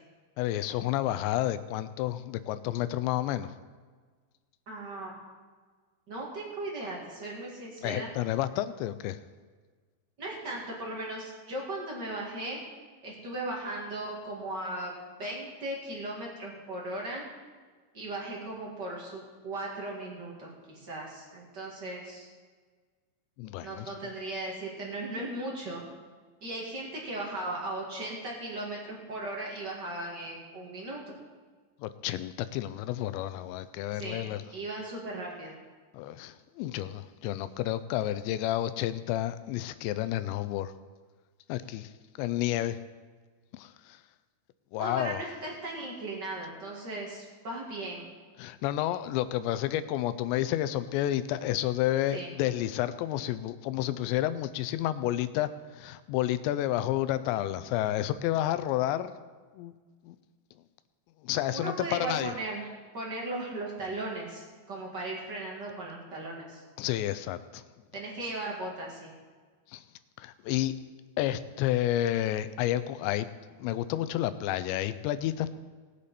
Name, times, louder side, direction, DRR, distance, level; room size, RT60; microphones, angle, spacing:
voice 1, 0.4-3.5 7.8-9.2 23.4-23.9 31.8-34.4 35.9-40.7 41.5-41.9 42.2-42.8 43.5-44.0 44.7-45.2 48.4-59.2 59.6-59.7 60.0-60.2 61.2-62.3 66.8-67.6 69.7-69.8 70.2-70.7 71.2-73.3 73.6-75.5, left 13 dB, 85° left, 13 dB, 2.7 m, -30 dB
voice 2, 4.6-5.1 6.1-8.1 10.2-12.6 13.0-14.9 15.2-17.3 17.9-22.3 23.6-25.8 26.4-31.1 33.9-34.2 34.5-35.5 44.8-48.1 52.1-52.3 61.5-62.7 62.9-66.6 67.9-69.1, right 2 dB, 40° right, -3 dB, 1.5 m, -37 dB
19.5 x 8.4 x 4.2 m, 1.5 s
omnidirectional pair, 5.2 m